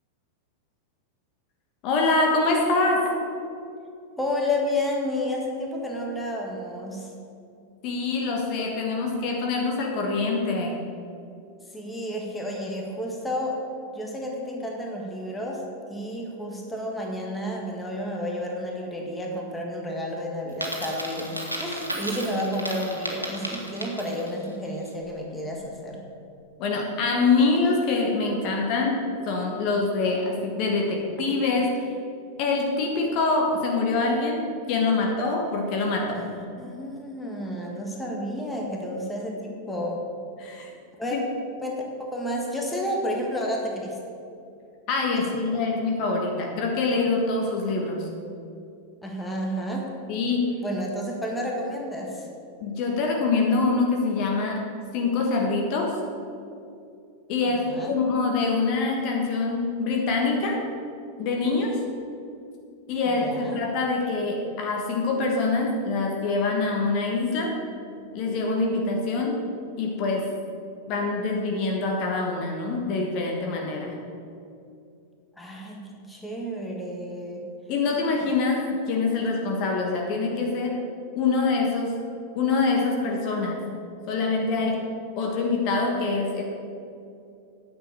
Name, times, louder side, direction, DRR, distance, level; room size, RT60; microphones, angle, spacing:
voice 1, 1.8-3.1 7.8-10.8 26.6-29.0 29.2-31.9 32.4-34.4 34.7-36.2 40.4-40.7 41.1-41.2 44.9-48.1 50.1-50.6 52.6-54.7 54.9-56.0 57.3-60.6 61.2-61.8 62.9-67.6 68.1-69.4 69.8-70.3 70.9-73.9 77.7-80.8 81.1-82.0 82.3-83.6 84.1-84.8 85.2-86.4, left 3 dB, 40° left, 0 dB, 1.6 m, -25 dB
voice 2, 4.2-7.1 11.7-13.6 13.9-15.6 15.9-21.3 21.6-26.0 36.1-40.0 41.0-41.3 41.6-44.0 45.2-45.6 49.0-49.9 50.6-52.3 57.7-57.9 63.1-63.6 75.4-77.5 84.7-84.8, left 1 dB, 10° left, -1 dB, 1.8 m, -31 dB
Coin (dropping), 20.5-24.4, right 1 dB, 85° right, 1.4 m, -34 dB
9.9 x 6.9 x 6.8 m, 2.5 s
figure-of-eight pair, 90°, 0 cm